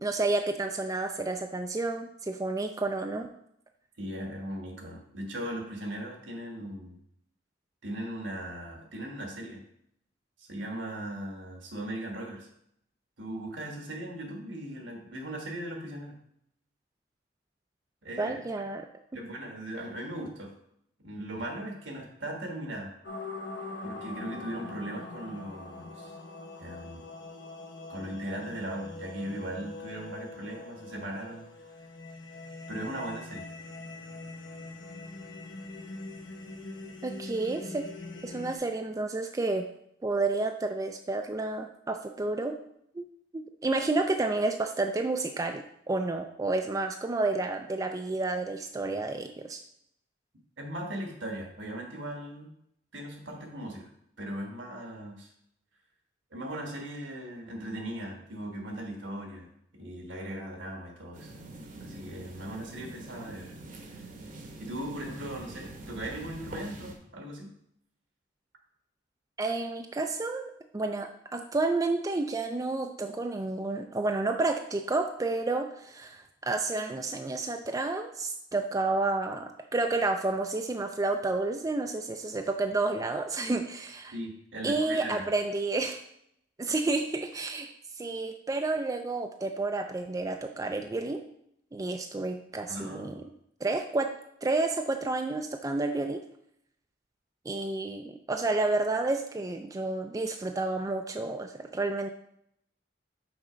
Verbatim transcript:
No sé ya qué tan sonada será esa canción, si fue un ícono, ¿no? Sí, es, es un ícono. De hecho, Los Prisioneros tienen, tienen una, tienen una serie. Se llama Sudamerican Rockers. Tú buscas esa serie en YouTube y la- es una serie de Los Prisioneros. Es, Vaya, es buena, a mí me gustó. Lo malo es que no está terminada, porque creo que tuvieron problemas con los, em, con los integrantes de la banda, ya que ellos igual tuvieron varios problemas, se separaron, pero es una buena serie. aquí sí, es una serie entonces que podría tal vez verla a futuro. Imagino que también es bastante musical, ¿o no? O es más como de la, de la vida, de la historia de ellos. Es más de la historia, obviamente igual tiene sus partes con música, pero es más, es más una serie entretenida, tipo que cuenta la historia y le agrega drama y todo eso. Así que no es una serie pesada de ver. ¿Y tú, por ejemplo, no sé, tocas algún instrumento? ¿Algo así? En mi caso, bueno, actualmente ya no toco ningún, o bueno, no practico, pero hace unos años atrás tocaba, creo que la famosísima flauta dulce, no sé si eso se toca en todos lados, Sí, en la y escuela. aprendí, sí, sí, pero luego opté por aprender a tocar el violín y estuve Ah, casi tres, cuatro, tres a cuatro años tocando el violín. Y, o sea, la verdad es que yo disfrutaba mucho, o sea, realmente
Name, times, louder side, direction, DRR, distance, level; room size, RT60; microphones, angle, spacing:
voice 1, 0.0-3.3 18.2-18.8 37.0-37.9 38.2-39.7 40.0-42.6 42.9-43.0 43.3-49.6 69.4-84.1 84.6-86.0 86.6-91.2 91.7-93.2 93.6-94.1 94.4-96.2 97.5-102.1, right 2 dB, 20° right, 5 dB, 0.3 m, -30 dB
voice 2, 4.0-7.0 7.8-9.6 10.4-12.5 13.2-16.1 18.0-18.4 19.1-20.5 21.0-22.9 23.8-26.1 26.6-27.0 27.9-31.5 32.7-33.5 50.6-52.5 52.9-53.9 54.2-55.3 56.3-59.5 59.8-61.3 61.8-63.5 64.6-67.5 84.1-85.2 92.7-93.1, right 1 dB, 75° right, 1 dB, 1.6 m, -38 dB
sound 1, 23.0-38.6, left 2 dB, 75° left, 1.0 m, -43 dB
sound 2, 61.1-66.9, right 2 dB, 45° right, 1.0 m, -44 dB
6.1 x 4.2 x 5.0 m, 0.74 s
head